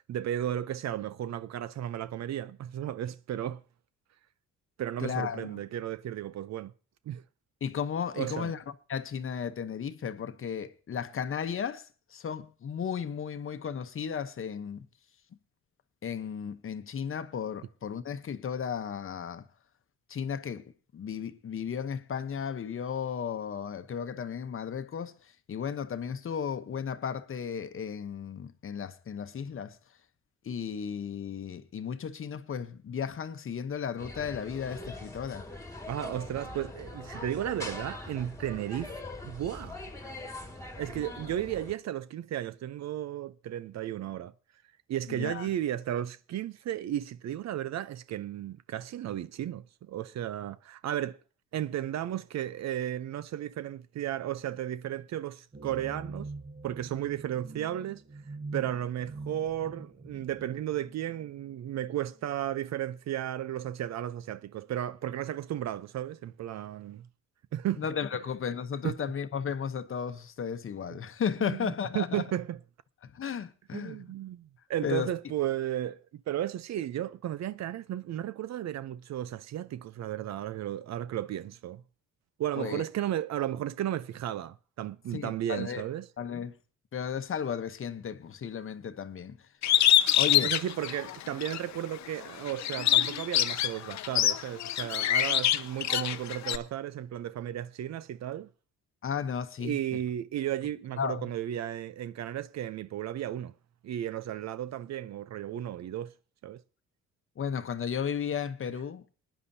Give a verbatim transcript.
Dependiendo de lo que sea, a lo mejor una cucaracha no me la comería, ¿sabes? Pero, pero no me Claro. sorprende, quiero decir, digo, pues bueno. ¿Y cómo, y O cómo es la sea, comida china de Tenerife? Porque las Canarias son muy, muy, muy conocidas en, en, en China por, por una escritora china que vivi- vivió en España, vivió creo que también en Marruecos, y bueno, también estuvo buena parte en, en las, en las islas. Y, y muchos chinos pues viajan siguiendo la ruta de la vida de esta escritora. ah, ostras, pues si te digo la verdad, en Tenerife, ¡buah! Es que yo viví allí hasta los quince años, tengo treinta y uno ahora. Y es que yo allí Ya. viví hasta los quince y si te digo la verdad es que n- casi no vi chinos. O sea, a ver, entendamos que eh, no sé diferenciar, o sea, te diferencio los coreanos porque son muy diferenciables, pero a lo mejor, mm, dependiendo de quién, me cuesta diferenciar los asia- a los asiáticos, pero porque no se acostumbrado, ¿sabes? En plan... No te preocupes, nosotros también os vemos a todos ustedes igual. Pero Entonces, sí, pues, pero eso sí, yo cuando vivía en Canarias no, no recuerdo de ver a muchos asiáticos, la verdad, ahora que lo, ahora que lo pienso. O a lo mejor es pues que no me, a lo mejor es que no me fijaba tan, sí, tan tal bien, vez, ¿sabes? tal vez. Pero es algo reciente, posiblemente también. Es Oye, así porque también recuerdo que, o sea, tampoco había demasiados bazares, ¿sabes? O sea, ahora es muy común encontrarte bazares en plan de familias chinas y tal. ah, no, sí. en- Y, y yo allí me acuerdo cuando vivía en, en Canarias que en mi pueblo había uno. Y en los de al lado también, o rollo uno y dos, ¿sabes? Bueno, cuando yo vivía en Perú,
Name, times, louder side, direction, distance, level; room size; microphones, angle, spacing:
voice 1, 0.1-3.6 4.8-6.7 7.1-7.2 8.2-8.5 35.9-39.8 40.8-44.3 44.9-51.2 51.5-56.3 56.6-58.0 58.5-67.1 67.5-67.9 68.8-68.9 70.9-71.0 71.4-72.6 73.7-81.8 82.4-86.1 90.4-98.5 99.6-103.5 103.8-106.1 106.4-106.6, right 11 dB, 60° right, 0.6 m, -34 dB
voice 2, 5.0-5.6 7.6-8.6 8.9-14.9 16.0-19.4 20.1-25.1 25.5-29.8 30.4-35.5 45.1-45.5 67.8-72.2 73.0-74.0 74.8-75.1 82.6-82.8 85.1-85.8 86.2-86.5 86.9-89.4 90.1-90.5 99.0-99.8 101.0-101.3 107.4-109.0, left 7 dB, 45° left, 1.0 m, -34 dB
sound 1, 34.0-41.7, left 2 dB, 10° left, 2.2 m, -42 dB
Ring Filter Modulation Quantum, 55.5-62.1, right 3 dB, 25° right, 1.2 m, -44 dB
Bird, 89.6-91.6 92.1-96.6, left 12 dB, 65° left, 0.8 m, -25 dB
20.0 x 10.0 x 2.8 m
cardioid pair, 90°, 30 cm